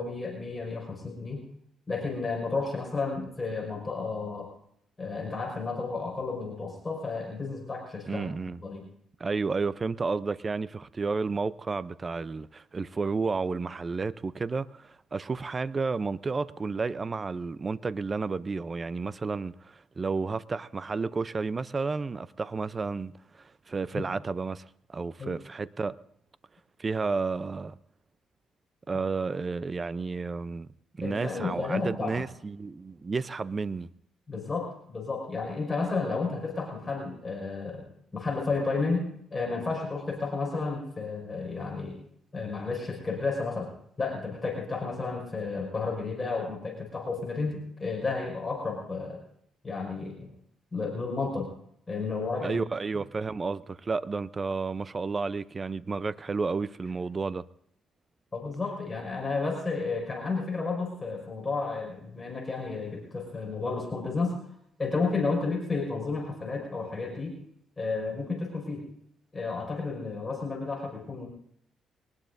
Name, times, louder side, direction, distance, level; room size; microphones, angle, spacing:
voice 1, 0.0-1.4 1.9-4.5 5.0-8.3 8.6-8.9 23.9-24.0 25.2-25.3 31.0-32.2 34.3-39.1 39.3-42.0 42.3-43.7 44.0-49.2 49.6-50.3 50.7-51.5 51.9-52.7 58.3-64.3 64.8-67.4 67.8-68.9 69.3-71.3, left 4 dB, 25° left, 5.1 m, -32 dB
voice 2, 8.1-8.6 9.2-26.0 26.8-27.8 28.9-30.7 31.0-33.9 52.4-57.4, right 4 dB, 30° right, 0.6 m, -31 dB
22.5 x 19.5 x 2.6 m
cardioid pair, 90°, 0 cm